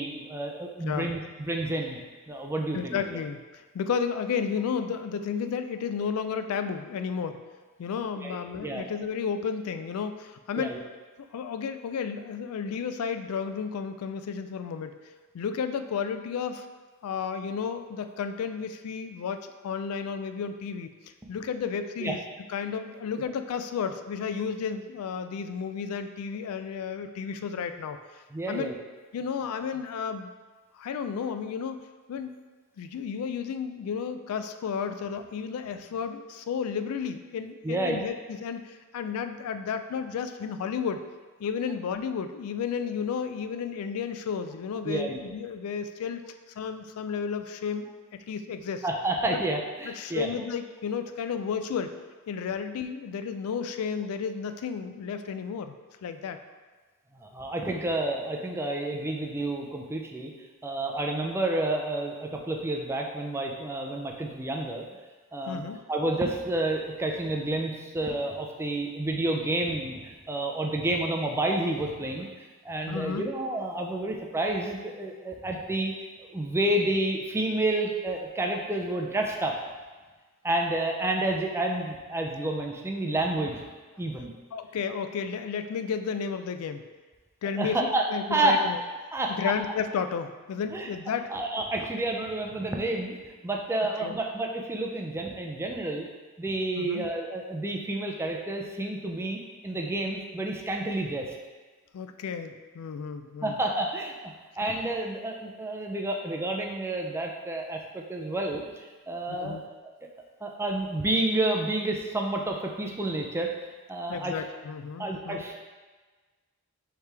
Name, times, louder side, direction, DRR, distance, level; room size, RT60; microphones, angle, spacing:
voice 1, 0.0-2.0 2.3-3.0 8.2-8.9 10.6-10.8 22.0-22.1 28.3-28.8 37.6-38.0 44.8-45.2 48.8-50.3 57.1-60.3 60.6-64.8 65.3-72.3 72.6-75.9 76.3-79.5 80.4-83.6 84.0-84.3 87.6-88.0 88.3-88.6 89.1-89.5 90.7-90.9 91.3-93.2 93.4-96.1 96.4-101.3 103.4-109.5 110.4-113.5 113.9-114.3 115.0-115.6, right 2 dB, 10° right, 1 dB, 0.4 m, -30 dB
voice 2, 2.7-7.4 7.8-10.7 11.2-15.0 15.3-16.7 17.0-20.9 21.3-22.2 22.5-28.0 28.5-28.7 29.1-30.3 30.8-31.8 32.1-32.3 32.8-41.0 41.4-46.2 46.6-47.9 48.3-48.8 49.3-49.4 49.8-51.9 52.3-55.8 56.0-56.4 65.5-65.8 72.9-73.3 84.5-86.9 87.4-88.8 89.4-91.3 94.0-94.2 96.8-97.0 101.9-103.5 109.3-109.6 114.1-115.4, left 6 dB, 75° left, 8 dB, 0.3 m, -32 dB
4.7 x 3.3 x 3.3 m, 1.4 s
head